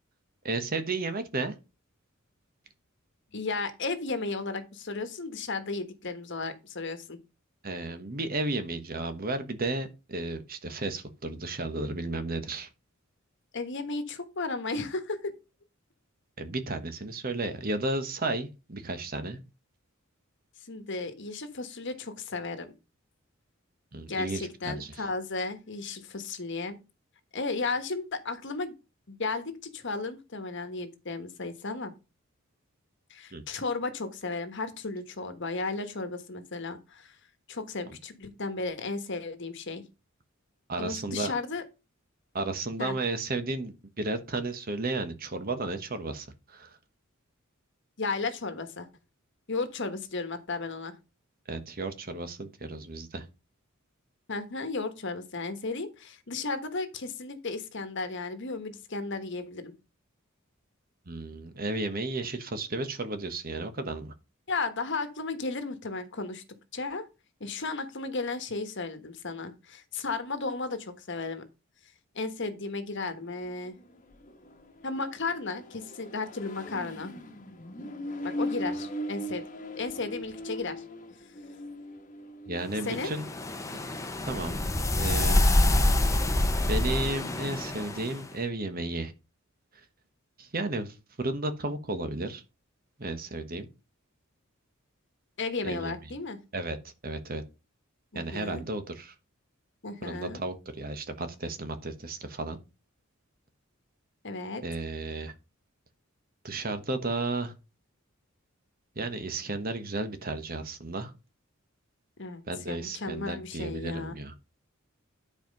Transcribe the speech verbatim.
En sevdiğin yemek ne? Ya ev yemeği olarak mı soruyorsun, dışarıda yediklerimiz olarak mı soruyorsun? Ee, bir ev yemeği cevabı ver. Bir de e, işte fast food'dur, dışarıdadır, bilmem nedir. Ev yemeği çok var ama ya. E, bir tanesini söyle ya. Ya da say birkaç tane. Şimdi yeşil fasulye çok severim. Hı, ilginç bir Gerçekten tercih. taze yeşil fasulye. E, ya şimdi aklıma geldikçe çoğalır muhtemelen yediklerimin sayısı ama. Hı. Çorba çok severim. Her türlü çorba. Yayla çorbası mesela. Çok severim. Küçüklükten beri en sevdiğim şey. Ama Arasında dışarıda arasında ama heh, en sevdiğin birer tane söyle yani. Çorba da ne çorbası? yayla çorbası. Yoğurt çorbası diyorum hatta ben ona. Evet, yoğurt çorbası diyoruz biz de. Hı hı, yoğurt çorbası yani en sevdiğim. Dışarıda da kesinlikle İskender yani. Bir ömür İskender yiyebilirim. Hmm, ev yemeği yeşil fasulye ve çorba diyorsun yani, o kadar mı? Ya daha aklıma gelir muhtemelen konuştukça. Ya şu an aklıma gelen şeyi söyledim sana. Sarma dolma da çok severim. En sevdiğime girer mi? Ha, makarna. Kesinlikle her türlü makarna. Bak o girer. En sevdiğim. En sevdiğim ilk üçe girer. Yani Senin? bütün tamam. Ee, benim en sevdiğim ev yemeği. Yani fırında tavuk olabilir. En sevdiğim Ev yemeği ev olarak değil yemeği. mi? Evet, evet, evet. Hı Yani hı. herhalde odur. Hı Fırında hı. tavuktur ya, işte patatesli matatesli falan. Evet. Ee, dışarıda da yani İskender güzel bir tercih aslında. Ben Evet de ya mükemmel bir İskender şey diyebilirim ya. ya.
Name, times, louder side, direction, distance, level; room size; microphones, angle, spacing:
voice 1, 0.4-1.5 7.6-12.7 16.4-19.4 23.9-25.1 33.3-33.4 40.7-41.3 42.3-46.8 51.5-53.2 61.1-64.1 82.5-83.3 84.2-84.6 85.0-85.4 86.7-89.1 90.4-92.4 93.0-93.7 95.6-96.2 96.5-96.8 97.0-97.4 98.1-99.1 100.0-102.6 104.6-105.3 106.4-107.5 109.0-111.1 112.5-114.3, right 2 dB, 45° right, 1.2 m, -33 dB
voice 2, 3.3-7.2 13.5-15.3 20.6-22.7 24.1-26.8 27.3-28.7 29.1-31.9 33.1-37.1 37.5-39.8 40.8-41.6 42.8-43.0 48.0-48.9 49.5-50.9 54.3-59.7 64.5-66.4 66.7-67.1 67.4-71.4 72.1-73.8 74.8-77.1 78.2-79.4 79.7-80.8 82.8-83.1 95.4-96.4 98.1-98.6 99.8-100.4 104.2-104.6 112.2-114.2, left 3 dB, 60° left, 1.4 m, -34 dB
Accelerating revving vroom, 73.2-83.6, left 1 dB, 40° left, 1.3 m, -40 dB
sound 1, 82.9-88.2, left 1 dB, 15° left, 0.8 m, -26 dB
10.5 x 4.7 x 5.3 m
head